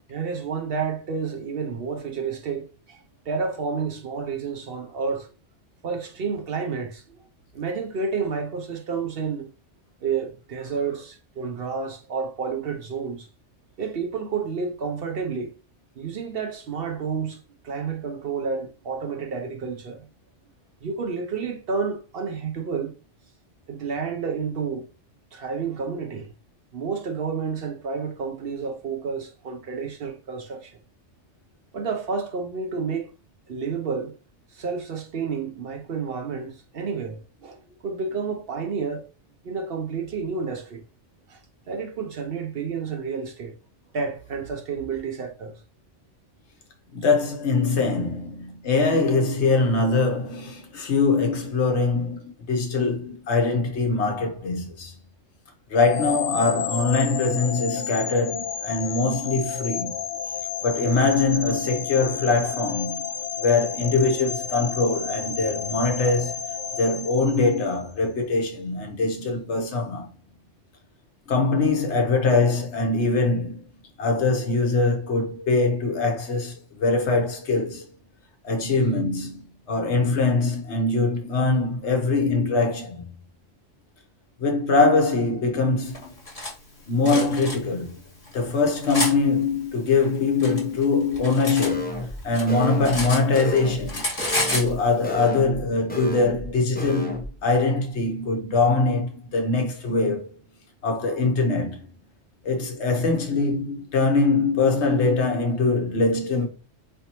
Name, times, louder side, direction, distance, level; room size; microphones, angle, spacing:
voice 1, 0.1-5.3 5.8-7.3 7.5-9.5 10.0-13.3 13.8-15.5 16.0-20.0 20.8-22.9 23.7-24.8 25.3-26.3 26.7-30.8 31.7-33.1 33.5-34.1 34.5-39.1 39.4-40.8 41.3-41.4 41.7-43.6 43.9-45.6, right 5 dB, 60° right, 0.8 m, -30 dB
voice 2, 46.9-54.9 55.7-59.9 60.6-63.0 63.4-66.4 66.8-70.1 71.3-73.6 74.0-77.9 78.4-83.1 84.4-86.2 86.9-87.9 88.3-91.9 92.2-94.1 94.5-100.3 100.8-101.8 102.4-106.5, left 3 dB, 65° left, 1.2 m, -23 dB
sound 1, 55.7-67.9, left 8 dB, 90° left, 1.0 m, -31 dB
Cutlery silverware, 85.9-86.5 87.0-87.6 88.3-89.1 90.0-91.7 92.0-93.6 93.9-94.7, left 2 dB, 50° left, 1.4 m, -29 dB
sound 2, 91.6-92.2 92.5-93.0 93.3-93.9 94.2-94.8 95.0-95.6 95.9-96.5 96.7-97.3, equal, 10° left, 0.5 m, -32 dB
4.2 x 3.3 x 2.9 m
omnidirectional pair, 1.2 m